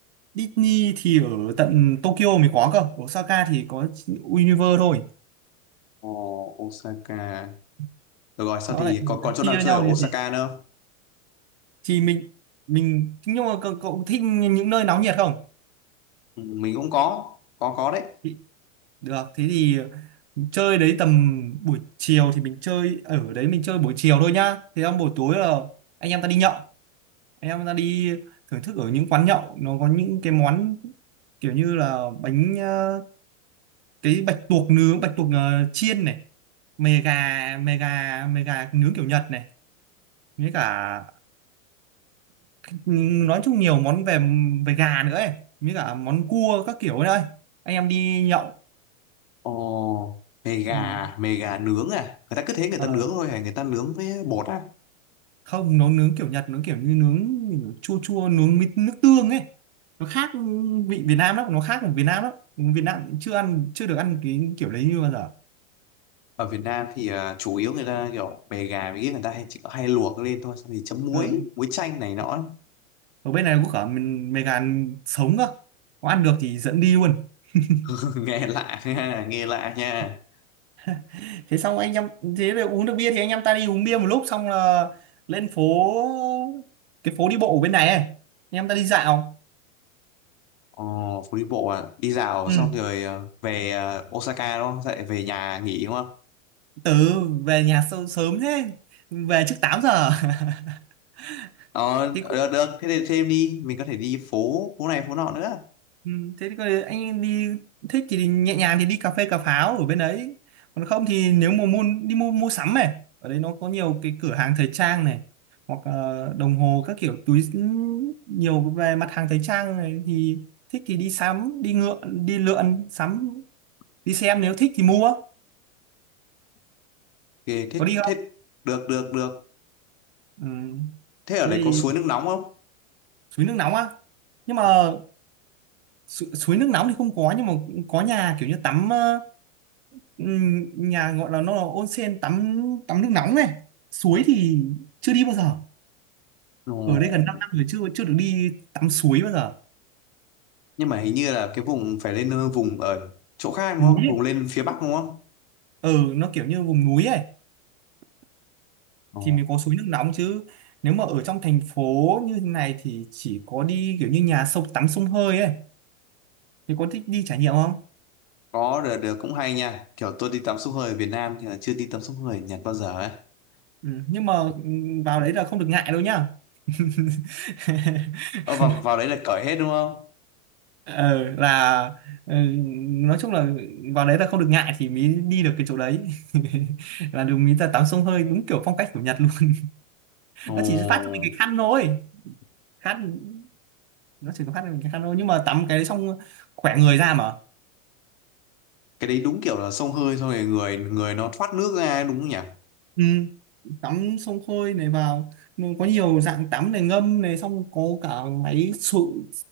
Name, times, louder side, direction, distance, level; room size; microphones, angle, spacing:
voice 1, 0.3-5.1 7.8-7.9 8.7-10.1 11.8-12.2 12.7-15.4 18.2-18.3 19.0-20.1 20.4-25.7 26.0-26.6 27.4-28.2 28.5-30.9 31.4-33.1 34.0-36.2 36.8-39.4 40.4-41.1 42.7-47.3 47.7-48.5 50.7-51.0 52.8-53.0 55.5-59.4 60.0-65.3 71.1-71.4 73.2-75.5 76.0-77.3 77.5-77.9 80.8-84.9 85.3-86.6 87.0-88.1 88.5-89.3 92.5-92.8 96.8-98.8 99.1-100.8 101.2-101.5 102.1-102.2 106.0-110.3 110.8-115.2 115.7-120.4 120.7-123.4 124.1-125.2 127.8-128.1 130.4-131.0 131.4-131.8 133.4-133.9 134.5-135.0 136.1-139.2 140.2-143.6 143.9-145.6 146.9-149.5 153.8-154.2 155.8-157.3 159.2-160.4 160.8-165.6 166.7-167.8 173.8-176.3 176.7-178.8 180.9-189.7 190.4-192.3 192.8-193.5 194.2-196.2 196.6-197.4 203.0-203.3 203.6-209.3, right 13 dB, 55° right, 1.1 m, -22 dB
voice 2, 6.0-7.6 8.4-10.6 16.4-18.1 49.4-50.2 50.4-54.7 66.4-72.6 77.9-80.2 90.8-96.1 101.7-105.6 127.5-128.2 128.6-129.4 131.3-132.5 146.7-147.2 150.8-153.1 153.4-155.2 159.1-159.4 168.5-173.2 178.5-180.1 190.5-191.3 199.0-202.5, left 12 dB, 35° left, 1.2 m, -26 dB
18.5 x 14.5 x 3.7 m
supercardioid pair, 175°, 39 cm